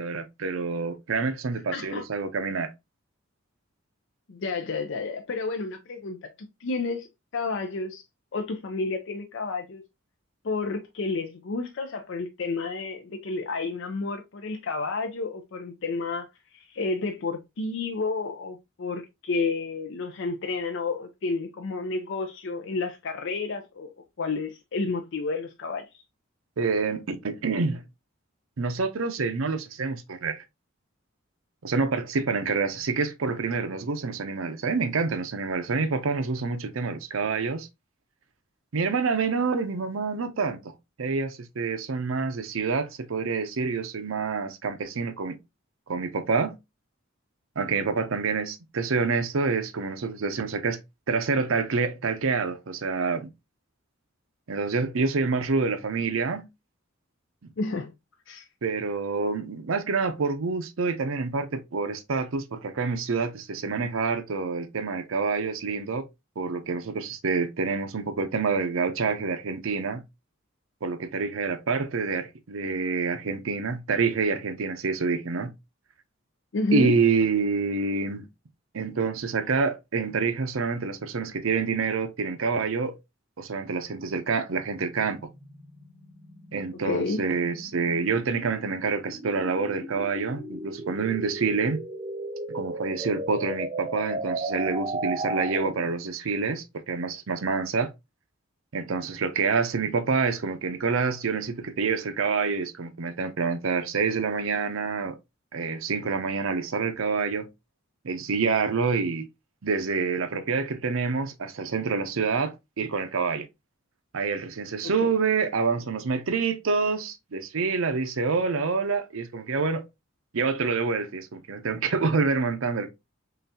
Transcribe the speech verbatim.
¿verdad? Pero generalmente son de paso, yo los hago caminar. Ya, ya, ya, ya. Pero bueno, una pregunta. ¿Tú tienes caballos o tu familia tiene caballos porque les gusta, o sea, por el tema de, de que le- hay un amor por el caballo o por un tema eh, deportivo o porque los entrenan o tienen como un negocio en las carreras o, o cuál es el motivo de los caballos? Eh, nosotros eh, no los hacemos correr, o sea, no participan en carreras, así que es por lo primero, nos gustan los animales. A mí me encantan los animales, a mi papá nos gusta mucho el tema de los caballos. Mi hermana menor y mi mamá no tanto. Ellas este, son más de ciudad, se podría decir. Yo soy más campesino con mi, con mi papá. Aunque mi papá también es, te soy honesto, es como nosotros decimos acá, es trasero talcle- talqueado. O sea, entonces yo, yo soy el más rudo de la familia, pero más que nada por gusto y también en parte por estatus, porque acá en mi ciudad este, se maneja harto el tema del caballo, es lindo, por lo que nosotros este, tenemos un poco el tema del gauchaje de Argentina, por lo que Tarija era parte de, Ar- de Argentina, Tarija y Argentina, sí, eso dije, ¿no? Ujú. Y entonces acá en Tarija solamente las personas que tienen dinero tienen caballo, o solamente las gentes del ca- la gente del campo. Ok. Entonces, eh, yo técnicamente me encargo casi toda la labor del caballo, incluso cuando hay un desfile, como falleció el potro de mi papá, entonces a él le gusta utilizar la yegua para los desfiles, porque además es más mansa. Entonces, lo que hace mi papá es como que, Nicolás, yo necesito que te lleves el caballo, y es como que me tengo que levantar seis de la mañana, eh, cinco de la mañana, alistar el caballo, ensillarlo y desde la propiedad que tenemos hasta el centro de la ciudad, ir con el caballo. Ahí él recién se Ok. sube, avanza unos metritos, desfila, dice hola, hola, y es como que ya bueno, llévatelo de vuelta, y es como que me tengo que volver montando el,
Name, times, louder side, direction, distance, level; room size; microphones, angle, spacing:
voice 1, 0.0-2.7 26.6-27.8 28.6-30.4 31.6-37.7 38.7-45.4 45.9-46.6 47.6-50.8 51.1-53.3 54.5-56.5 57.4-57.5 58.6-66.1 66.4-70.0 70.8-75.5 76.7-78.3 78.7-83.0 83.4-85.2 86.5-91.8 92.5-97.9 98.7-105.2 105.5-107.5 108.0-109.3 109.6-113.5 114.1-119.9 120.3-122.9, right 4 dB, 75° right, 0.6 m, -27 dB
voice 2, 1.7-2.0 4.3-6.3 6.6-7.1 7.3-8.0 8.3-9.8 10.4-16.3 16.5-23.9 24.2-25.9 57.6-57.9 58.3-58.5 76.5-76.9 86.8-87.3 114.8-115.1, left 3 dB, 60° left, 0.5 m, -30 dB
sound 1, 84.6-95.9, right 2 dB, 25° right, 0.6 m, -36 dB
3.8 x 3.4 x 2.7 m
head